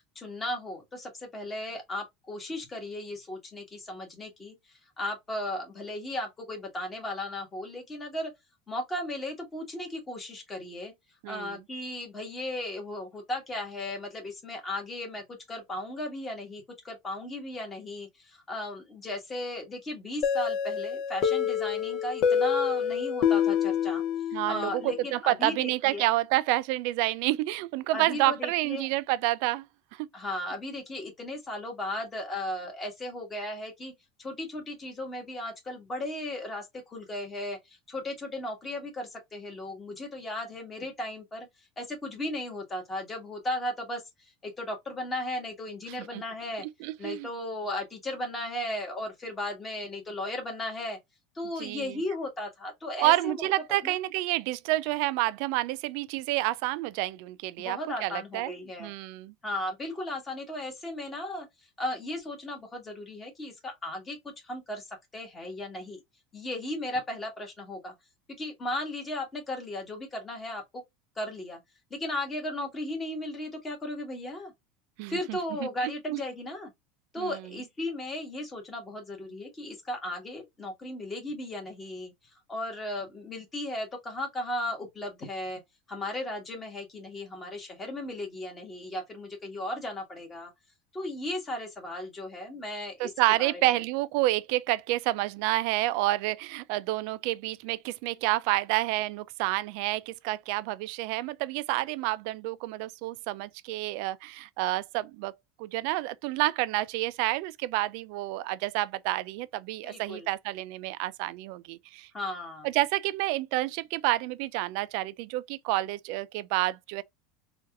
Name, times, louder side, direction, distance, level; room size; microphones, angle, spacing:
voice 1, 0.1-8.3 8.7-10.9 11.3-26.0 27.9-28.9 30.1-33.9 34.2-46.6 47.0-51.0 51.3-53.5 53.8-53.9 57.6-58.9 59.4-61.5 61.8-66.0 66.3-67.9 68.3-70.8 71.1-71.6 71.9-74.5 75.1-76.7 77.1-82.1 82.5-85.6 85.9-90.5 90.9-93.1 93.4-93.8 109.8-110.3 112.1-112.7, left 1 dB, 20° left, 1.6 m, -36 dB
voice 2, 11.2-11.6 24.3-29.7 29.9-30.1 46.1-46.2 46.8-47.3 51.6-52.0 53.0-59.3 75.0-75.4 75.8-76.2 77.2-77.4 93.0-105.3 105.6-112.1 112.6-117.0, right 17 dB, 65° right, 0.3 m, -29 dB
sound 1, 20.2-24.9, left 8 dB, 45° left, 0.6 m, -27 dB
4.0 x 2.5 x 2.3 m
supercardioid pair, 130°, 0 cm